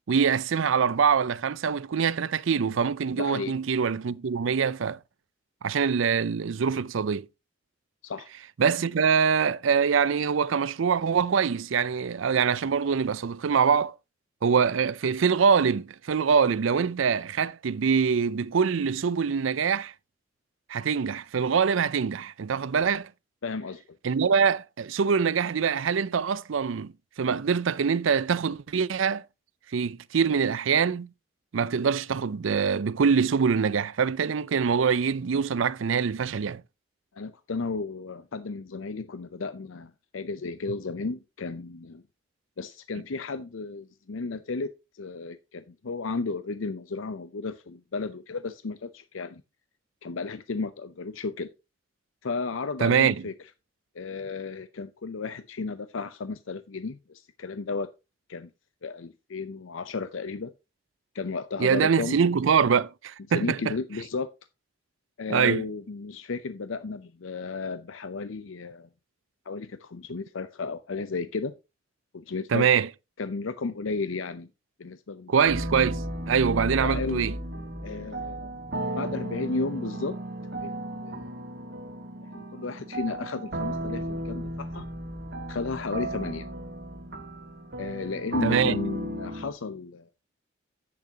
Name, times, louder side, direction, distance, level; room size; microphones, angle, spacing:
voice 1, 0.1-5.0 5.6-7.3 8.6-13.9 14.4-19.9 20.7-23.1 24.0-26.9 27.2-29.2 29.7-31.1 31.5-36.6 52.8-53.2 61.6-63.6 65.3-65.6 72.5-72.9 75.3-77.3 88.4-88.8, right 6 dB, 80° right, 0.5 m, -24 dB
voice 2, 3.1-3.5 8.0-8.3 23.4-23.8 37.1-42.0 42.6-49.4 50.0-51.5 52.2-53.3 53.9-57.9 58.3-58.5 58.8-60.5 61.1-62.2 63.3-64.3 65.2-68.9 69.5-71.5 72.1-72.7 73.2-74.5 74.8-75.3 76.6-77.3 77.8-78.5 79.0-80.2 80.6-80.8 81.0-81.3 82.3-84.9 85.5-86.5 87.8-90.2, left 4 dB, 80° left, 0.6 m, -33 dB
sound 1, 75.5-89.5, right 1 dB, 50° right, 1.6 m, -34 dB
10.5 x 8.6 x 2.8 m
head